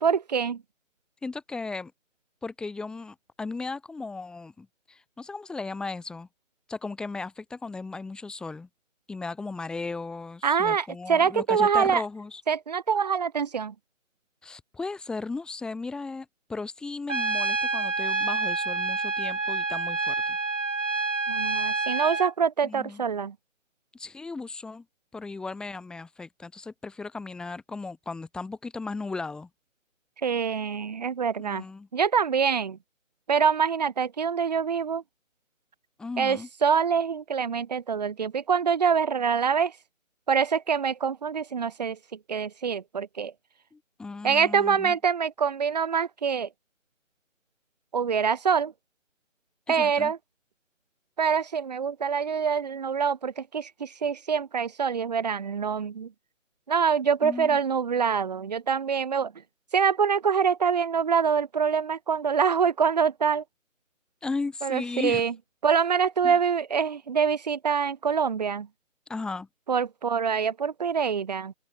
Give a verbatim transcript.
¿Por qué? Siento que porque yo, mm, a mí me da como, no sé cómo se le llama eso, o sea, como que me afecta cuando hay hay mucho sol y me da como mareos, me Ah, pongo ¿será que los te baja cachetes la rojos. se no te baja la tensión? Puede ser, no sé, mira, eh, pero sí me molesta cuando estoy bajo el sol mucho tiempo y está muy fuerte. Ah, si no usas protector Ujú. solar. Sí, uso, pero igual me me afecta, entonces prefiero caminar como cuando está un poquito más nublado. Sí, es verdad. Mm, Yo también, pero imagínate, aquí donde yo vivo, el ujú. sol es inclemente todo el tiempo y cuando llueve rara la vez. Por eso es que me confundo y si no sé si qué decir, porque en estos Mm, momentos me convino más que hubiera sol, exacto. pero pero sí me gusta la lluvia, el nublado, porque es que es que sí siempre hay sol y es verano, no no, yo prefiero Mm, el nublado, yo también me si me pone a coger está bien nublado, el problema es cuando lavo y cuando tal, ay, pero sí. sí, por lo menos estuve vi eh, de visita en Colombia, Ajá. por por allá por Pereira.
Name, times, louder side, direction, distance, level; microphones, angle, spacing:
voice 1, 0.0-0.6 10.4-12.0 12.5-13.7 21.3-23.4 30.2-31.6 31.9-32.8 33.3-35.0 36.2-39.7 40.3-43.3 44.2-46.5 47.9-48.7 49.7-50.2 51.2-56.1 56.7-59.3 59.7-63.4 64.6-65.3 65.6-68.7 69.7-71.5, right 6 dB, 30° right, 1.9 m, -25 dB
voice 2, 1.2-1.9 2.4-6.3 6.7-8.7 9.1-12.4 14.4-20.4 22.6-23.0 23.9-24.8 25.1-29.5 31.4-31.9 36.0-36.5 43.7-45.0 49.7-50.1 57.2-57.6 64.2-65.2 66.2-66.4 69.1-69.5, left 3 dB, ahead, 2.4 m, -36 dB
Trumpet, 17.1-22.3, right 3 dB, 65° right, 3.4 m, -28 dB
figure-of-eight pair, 155°, 40 cm